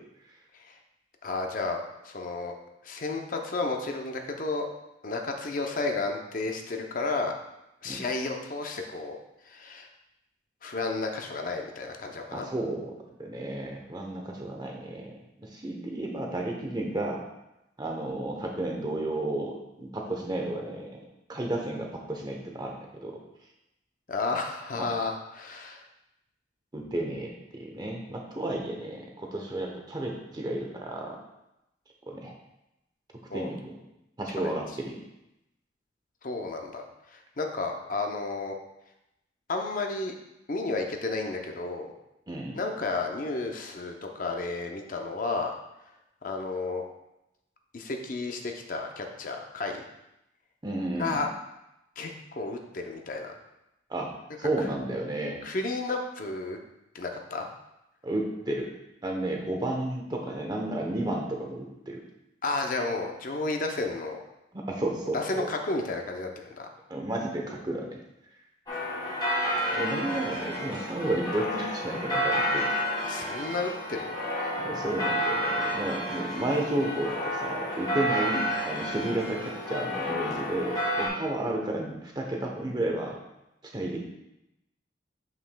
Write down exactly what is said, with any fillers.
ああ、じゃあ、その、先発はもちろんだけど、中継ぎ抑えが安定してるから、試合を通してこう、不安な箇所がないみたいな感じなのかあ、な。そうなんだよね。不安な箇所がないね。強いて言えば打撃陣が、あの、昨年同様、パッとしないのがね、下位打線がパッとしないっていうのはあるんだけど、あまあ、あ、打てねえっていうね。まあ、とはいえね、今年はやっぱキャベツがいるから、結構ね、得点お、力も多少上がってキャベツ。るよ。そうなんだ。なんか、あのーあんまり見には行けてないんだけど、うん。なんかニュースとかで見たのは、あのー移籍してきたキャッチャー、甲斐うん。が結構打ってるみたいな。あ、なんかク、そうなんだよね。クリーンアップってなかった？打ってる。あのね、ごばんとかね、なんならにばんとかも打ってる。ああー、じゃあもう上位打線の、あ、そうそう打線のそ核みたいな感じになってるんだ。う。マジで格だね。え、なんならね、今さん割超えてるんじゃないかな、打率。そんな打ってるの？そうなんだよね。まあ、もう前情報ってさ、打てない、あの、守備型キャッチャーのイメージで、でパワーあるからにに桁本ぐらいは期待できる。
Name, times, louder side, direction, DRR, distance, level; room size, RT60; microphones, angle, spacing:
voice 1, 1.2-2.5 2.8-4.7 5.0-7.3 7.8-9.2 9.4-9.9 10.6-12.5 24.1-25.8 33.3-33.5 34.4-34.5 36.2-38.6 39.5-40.1 40.5-41.9 42.5-45.5 46.2-46.8 47.7-49.8 51.0-51.3 52.0-53.3 55.4-56.6 56.9-57.5 62.4-64.2 65.1-66.7 73.0-74.2, left 3 dB, 45° left, 3 dB, 0.6 m, -32 dB
voice 2, 12.3-12.9 13.2-17.2 17.8-20.9 21.3-22.7 23.0-23.2 24.8-24.9 26.7-31.2 32.1-32.3 33.3-33.7 34.2-35.0 42.3-42.6 50.6-51.2 53.9-54.1 54.4-55.4 58.0-58.7 59.0-62.0 64.5-65.4 66.9-68.0 69.7-72.7 74.6-83.2 83.7-84.0, right 1 dB, 20° right, 1 dB, 0.8 m, -32 dB
sound 1, 68.7-81.1, equal, 25° left, 1.6 m, -30 dB
7.5 x 5.8 x 2.2 m, 0.90 s
head